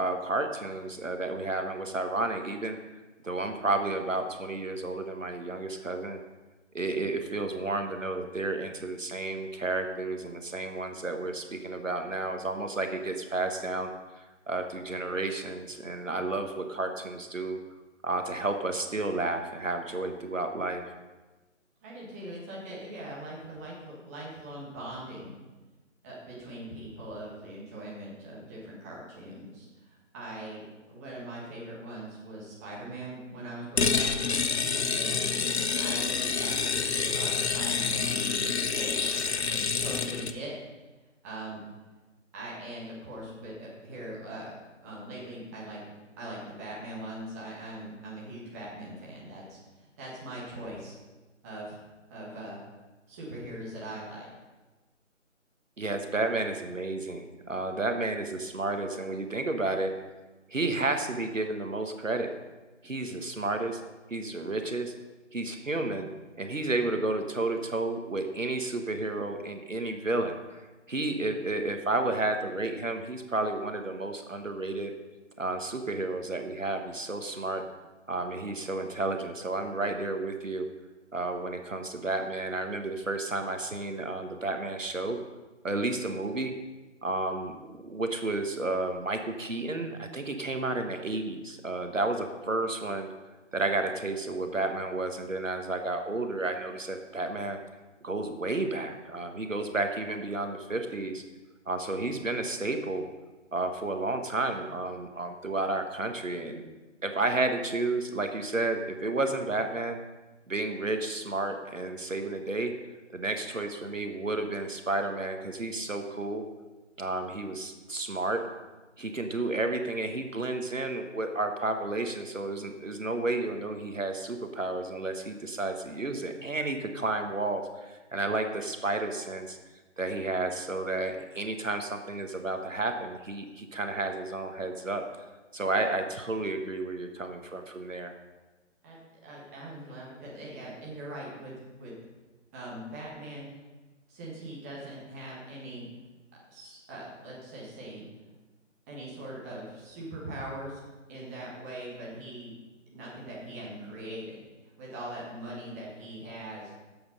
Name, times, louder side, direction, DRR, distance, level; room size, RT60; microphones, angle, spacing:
voice 1, 0.0-2.8 3.2-6.2 6.7-13.9 14.2-17.6 18.0-20.9 55.8-59.9 60.5-62.3 62.8-63.8 64.1-64.9 65.3-66.1 66.4-74.9 75.4-77.6 78.1-80.7 81.1-85.2 85.6-86.5 87.0-93.1 93.5-97.6 98.0-101.2 101.7-103.1 103.5-106.6 107.0-110.0 110.5-112.7 113.1-116.4 117.0-118.4 119.0-129.6 130.0-135.0 135.5-138.1, right 2 dB, 80° right, 6 dB, 1.4 m, -31 dB
voice 2, 21.8-25.4 26.0-34.1 34.9-35.3 35.8-38.3 38.7-40.5 41.2-41.6 42.3-44.5 44.8-50.9 51.4-51.8 52.1-52.6 53.1-54.3 138.8-141.5 141.8-141.9 142.5-143.5 144.1-145.9 146.5-148.1 148.9-150.8 151.1-152.5 152.9-156.7, right 1 dB, 10° right, -5 dB, 1.6 m, -41 dB
sound 1, 33.8-40.4, left 5 dB, 55° left, 0.8 m, -28 dB
11.0 x 7.9 x 5.4 m, 1.2 s
figure-of-eight pair, 150°, 38 cm